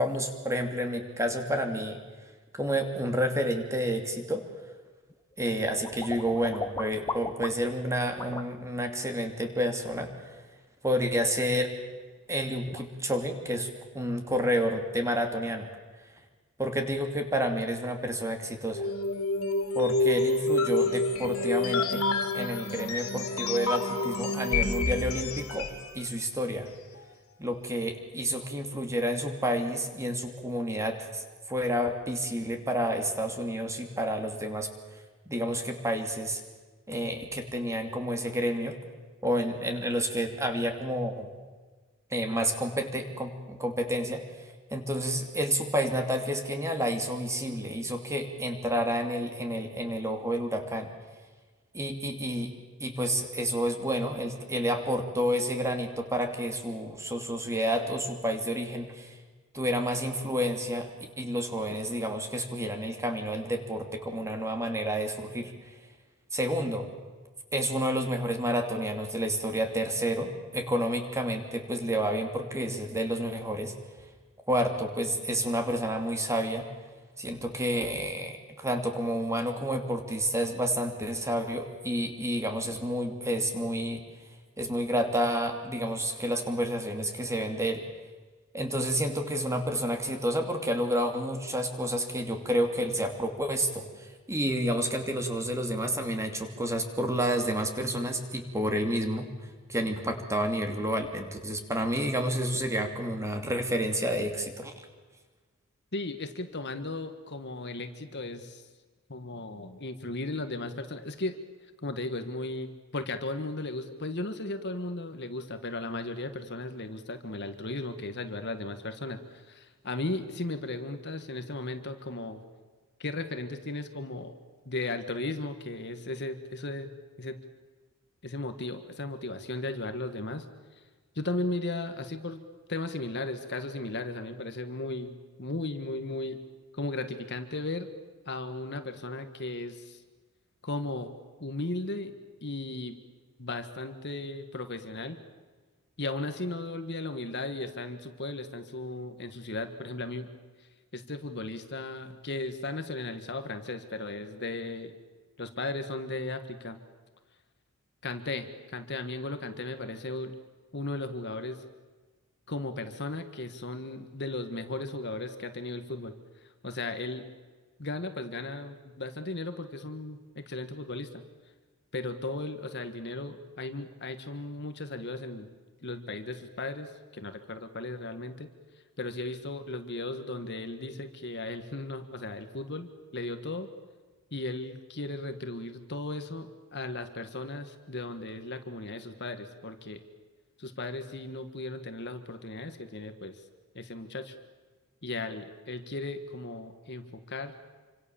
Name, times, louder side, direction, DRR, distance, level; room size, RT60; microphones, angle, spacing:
voice 1, 0.0-2.0 2.6-4.4 5.4-10.4 10.8-11.7 12.3-13.7 13.9-15.7 16.6-18.9 19.7-22.0 22.3-25.7 25.9-26.7 27.4-34.7 35.3-36.4 36.9-38.7 39.2-41.3 42.1-44.2 44.7-50.9 51.7-52.5 52.8-59.2 59.5-60.9 61.2-65.5 66.3-66.9 67.5-73.7 74.5-76.6 77.2-84.0 84.6-87.8 88.5-99.3 99.7-104.7, equal, 15° right, 5 dB, 2.8 m, -30 dB
sound 1, 5.1-7.8 8.2-8.5 12.0-12.1 12.4-12.9, left 3 dB, 15° left, 1.0 m, -37 dB
sound 2, 18.7-25.9, left 2 dB, 85° left, 3.2 m, -28 dB
voice 2, 105.9-108.6 109.1-111.3 111.8-122.4 123.0-124.3 124.6-126.9 127.2-127.4 128.2-130.4 131.1-132.4 132.7-136.4 136.7-137.9 138.2-140.0 140.6-141.1 141.4-142.1 142.4-143.0 143.4-145.2 146.0-150.3 150.9-154.9 155.4-156.8 158.0-160.3 160.7-161.6 162.5-166.1 166.6-167.3 167.8-171.2 171.9-175.5 175.8-178.5 179.0-183.7 184.3-190.0 190.6-193.4 193.7-194.3 195.0-197.5, left 2 dB, 55° left, 8 dB, 1.7 m, -36 dB
27.0 x 25.5 x 7.2 m, 1.3 s
head